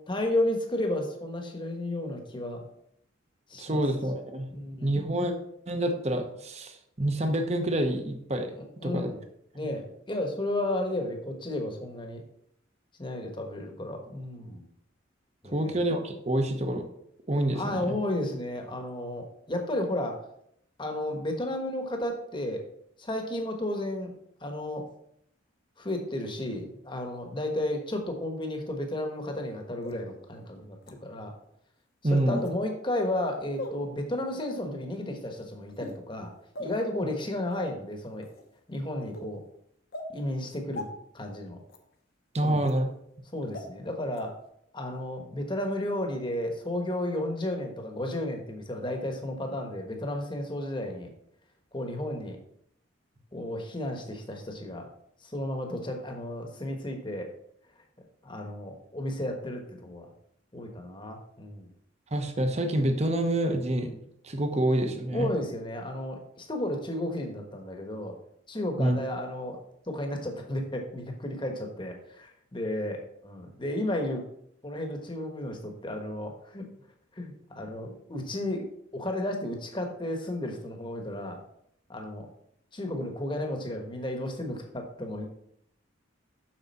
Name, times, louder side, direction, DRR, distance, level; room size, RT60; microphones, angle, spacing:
voice 1, 0.0-2.7 3.5-3.8 4.5-4.9 8.6-9.2 9.5-12.2 13.0-14.7 15.4-15.7 17.5-20.2 20.8-22.6 23.0-24.1 24.4-24.8 25.8-31.3 32.1-36.3 36.6-38.3 38.7-39.4 40.1-40.9 41.1-41.6 42.4-42.7 43.3-44.3 44.7-51.1 51.7-52.4 53.3-54.9 55.2-57.3 58.2-60.1 60.5-61.7 65.1-68.1 68.5-69.6 69.9-74.2 74.6-76.7 77.2-78.7 78.9-81.4 81.9-82.3 82.7-85.3, left 1 dB, 25° left, 3 dB, 1.2 m, -33 dB
voice 2, 3.6-4.5 4.8-5.3 5.7-8.5 8.8-9.1 15.4-16.8 17.3-17.9 32.0-32.4 42.3-42.9 62.1-63.9 64.2-65.3 68.8-69.0, right 1 dB, 35° right, 5 dB, 1.0 m, -27 dB
sound 1, 29.8-29.9 30.8-30.9 32.3-32.6 33.5-33.7 34.5-34.7 35.7-36.0 36.5-36.8 37.5-37.6 38.2-38.4 39.1-39.2 39.9-40.1 40.7-40.8 41.7-41.8 42.6-42.7 43.5-43.6 44.1-44.2, left 1 dB, 50° left, 1.1 m, -38 dB
7.6 x 6.4 x 4.3 m, 0.73 s
head